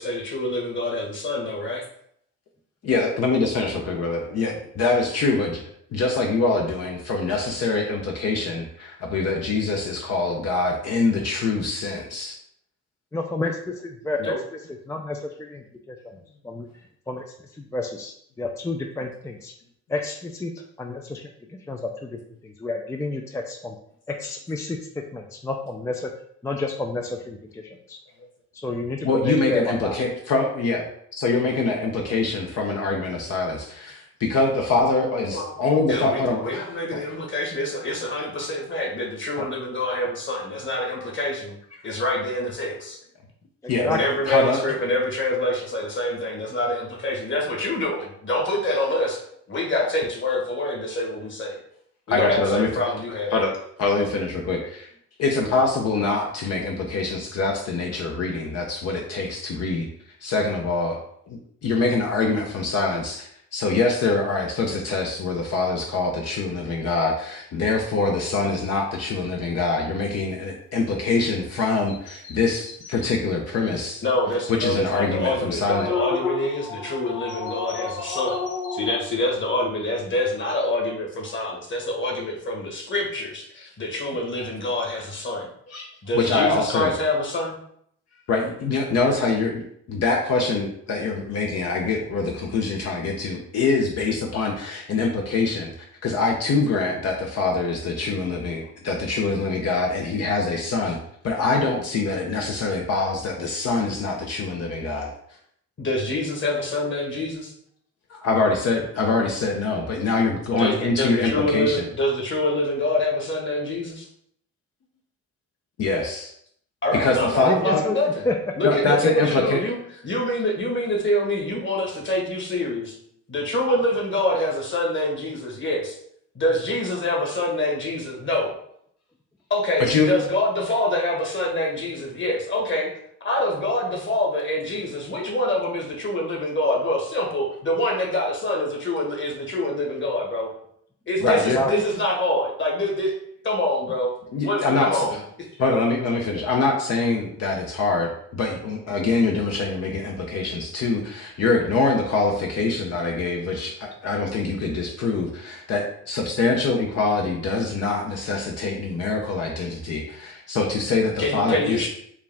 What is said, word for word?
Say the true and living God and the Son, though, right? Yeah, let me just finish real quick, brother. Yeah, that is true, but just like you all are doing, from necessary implication, I believe that Jesus is called God in the true sense. No, from explicit verse, no. explicit, not necessarily implications. From from explicit verses, there are two different things. Explicit and necessary implications are two different things. We are giving you text from explicit statements, not from necessary, not just from necessary implications. So you need to. Well, you make an implication from yeah. So you're making an implication from an argument of silence, because the Father is only the Yeah, we, Father. we have to make an implication. It's a, it's a hundred percent fact that the true and living God have a Son. That's not an implication. It's right there in the text. Yeah, And every hold on. manuscript and every translation say the same thing. That's not an implication. That's what you're doing. Don't put that on us. We got text word for word to say what we say. We I don't got have you. the Let same me problem you hold have. up. Hold on, let me finish real quick. It's impossible not to make implications because that's the nature of reading. That's what it takes to read. Second of all, you're making an argument from silence. So yes, there are explicit texts where the Father is called the true and living God. Therefore, the Son is not the true and living God. You're making an implication from this particular premise, No, that's which no, is an that's not the argument from argument. silence. The argument is the true and living God has a Son. See that? See that's the argument. That's that's not an argument from silence. That's the argument from the scriptures. The true and living God has a Son. Does Which I Jesus also Christ have a Son? right. You notice how you're that question that you're making. I get where the conclusion you're trying to get to is based upon an implication. Because I too grant that the Father is the true and living, that the true and living God, and He has a Son. But I don't see that it necessarily follows that the Son is not the true and living God. Does Jesus have a Son named Jesus? I've already said I've already said no, but now you're going Does, into does, your the true and implication. living, does the true and living God have a Son named Jesus? Yes, All right, because the nothing. Father. Nothing. Look No, at that's an look at you. implication. You you mean to, you mean to tell me you want us to take you serious? The true and living God has a Son named Jesus. Yes. Does Jesus have a Son named Jesus? No. Okay. But you, Does God the Father have a Son named Jesus? Yes. Okay. Out of God the Father and Jesus, which one of them is the true and living God? Well, simple. The one that got a Son is the true and is the true and living God, bro. It's right. This is Yeah. this is not hard. Like this, this come on, bro. What's I'm not. Hold on. Let me let me finish. I'm not saying that it's hard, but again, you're demonstrating you're making implications too. You're ignoring the qualification that I gave, which I, I don't think you could disprove. That substantial equality does not necessitate numerical identity. So to say that the Can, Father can you is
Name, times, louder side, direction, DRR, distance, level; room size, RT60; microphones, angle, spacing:
voice 1, 0.0-1.8 14.2-14.4 35.3-35.5 35.9-41.5 41.8-43.0 44.0-49.2 49.5-51.6 52.1-53.3 74.0-78.4 78.7-85.5 86.0-87.6 105.8-107.5 110.6-114.1 116.8-118.2 118.6-119.8 120.0-122.9 123.3-126.0 126.3-128.5 129.5-132.9 133.2-140.5 141.1-143.1 143.4-144.1 144.4-145.5 161.2-161.9, left 1 dB, 40° left, 0 dB, 1.4 m, -25 dB
voice 2, 2.8-5.6 5.9-12.4 29.0-30.9 31.2-36.6 36.9-37.0 39.4-39.5 43.7-44.6 52.1-52.7 53.3-53.5 53.8-54.9 55.2-59.9 60.2-61.0 61.3-74.0 74.5-75.9 78.0-78.1 85.7-85.9 86.1-86.9 88.3-101.0 101.2-105.1 108.1-111.8 115.8-116.3 116.9-117.8 118.6-119.6 129.8-130.1 141.2-141.6 144.3-145.2 145.6-161.9, left 3 dB, 55° left, 0 dB, 0.7 m, -24 dB
voice 3, 13.1-14.3 14.9-16.2 16.4-16.7 17.1-17.3 17.5-19.5 19.9-20.5 20.8-22.1 22.4-23.8 24.1-24.8 25.1-26.1 26.4-28.0 28.5-29.9 43.6-44.2 117.4-118.4 141.5-141.9, left 2 dB, 10° left, 3 dB, 0.3 m, -30 dB
sound 1, 71.9-73.1 73.6-73.7 74.0-74.1 74.4-74.5 74.9-75.0 75.4-79.0, left 4 dB, 90° left, 1.0 m, -31 dB
4.7 x 2.4 x 3.4 m, 0.68 s
cardioid pair, 90°, 30 cm